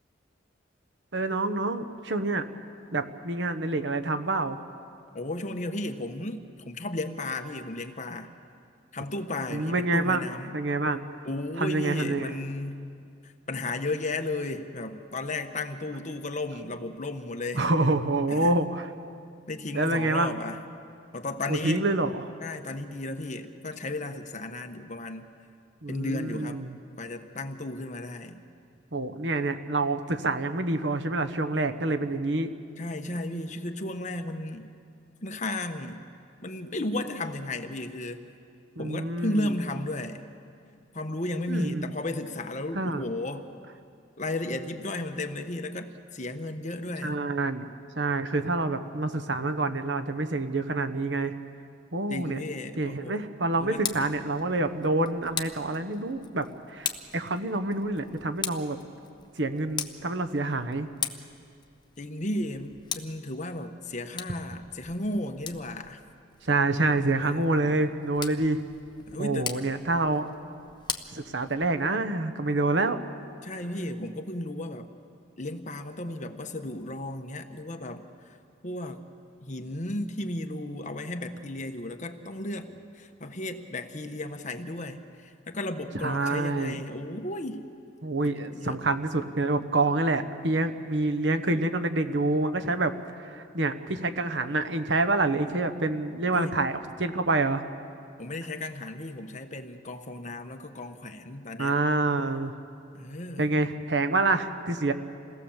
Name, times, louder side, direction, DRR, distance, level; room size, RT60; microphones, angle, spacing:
voice 1, 1.1-2.5 2.9-4.6 9.5-10.2 10.5-11.0 11.6-12.4 17.6-18.9 19.7-20.3 21.5-22.3 25.8-26.8 28.9-32.5 38.8-39.5 41.5-41.8 42.7-43.0 47.0-47.7 48.0-51.3 51.9-52.4 52.8-58.8 59.4-60.9 66.4-68.6 69.2-70.3 71.1-73.0 86.0-86.8 88.0-97.6 101.6-102.5 103.4-104.9, right 2 dB, 70° right, 9 dB, 1.2 m, -27 dB
voice 2, 5.1-8.3 8.9-10.5 11.2-12.9 13.2-17.7 18.3-18.5 19.5-20.6 21.1-21.9 22.4-25.3 25.9-26.6 27.0-28.4 32.8-34.7 35.2-36.0 36.4-38.2 38.8-40.2 40.9-43.5 44.2-47.2 52.1-53.3 53.6-53.8 62.0-66.0 67.2-67.7 69.1-69.5 73.4-74.9 75.4-78.0 78.6-79.0 79.4-87.7 88.4-88.8 96.3-96.5 98.2-101.7 103.0-103.4, left 2 dB, 40° left, 6 dB, 1.2 m, -34 dB
Tick, 53.5-72.0, left 7 dB, 25° left, 0.9 m, -41 dB
27.0 x 18.0 x 7.3 m, 2.4 s
head